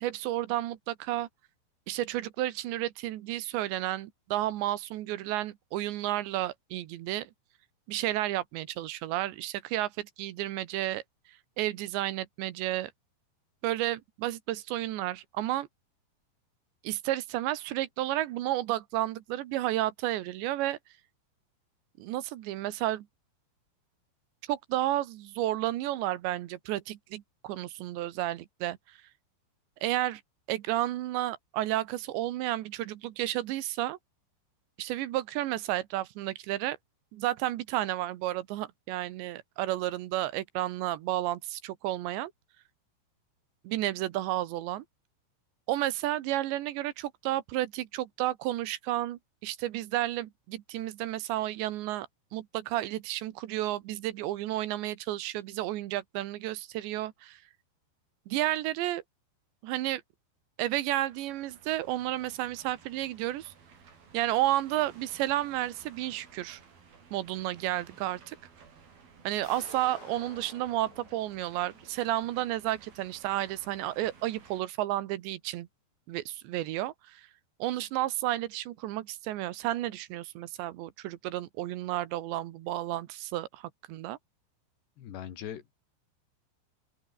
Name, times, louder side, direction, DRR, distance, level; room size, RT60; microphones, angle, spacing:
voice 1, 0.0-1.3 1.9-7.3 7.9-11.0 11.6-12.9 13.6-15.7 16.8-20.8 22.0-23.1 24.5-29.0 29.8-30.2 30.5-34.0 34.8-36.8 37.1-42.3 43.7-44.9 45.7-52.1 52.3-57.4 58.3-59.0 59.6-60.0 60.6-63.5 64.1-66.6 67.1-68.4 69.3-75.7 76.1-77.3 77.6-84.2, right 15 dB, 80° right, 3.5 m, -32 dB
sound 1, 61.1-74.6, right 5 dB, 55° right, 6.7 m, -56 dB
sound 2, 69.4-72.3, left 6 dB, 40° left, 4.6 m, -52 dB
voice 2, 85.0-85.8, left 9 dB, 70° left, 4.6 m, -41 dB
open air
omnidirectional pair, 5.2 m